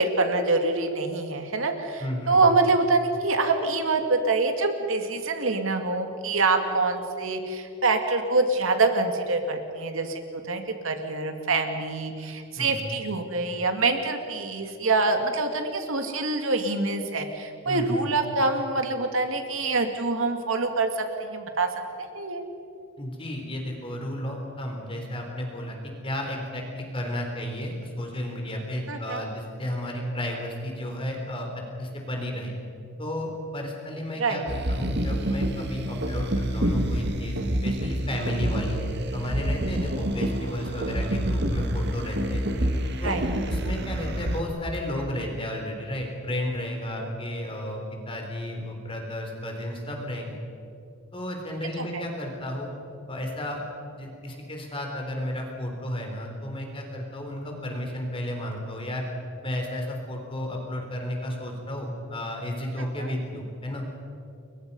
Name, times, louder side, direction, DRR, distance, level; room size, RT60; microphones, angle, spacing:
voice 1, 0.0-21.7 22.1-22.4 28.9-29.3 34.2-34.4 43.0-43.2 47.0-47.1 51.8-52.0 63.0-63.1, right 3 dB, 75° right, 5 dB, 2.3 m, -25 dB
voice 2, 2.0-2.4 12.6-12.9 17.7-18.1 23.0-32.5 33.0-38.8 39.1-42.4 43.0-43.2 43.5-50.4 51.1-52.7 53.1-53.7 54.0-59.1 59.4-63.9, left 1 dB, 25° left, 2 dB, 3.6 m, -33 dB
sound 1, 34.5-44.4, equal, 55° right, 1.9 m, -28 dB
29.0 x 23.5 x 5.5 m, 2.5 s
head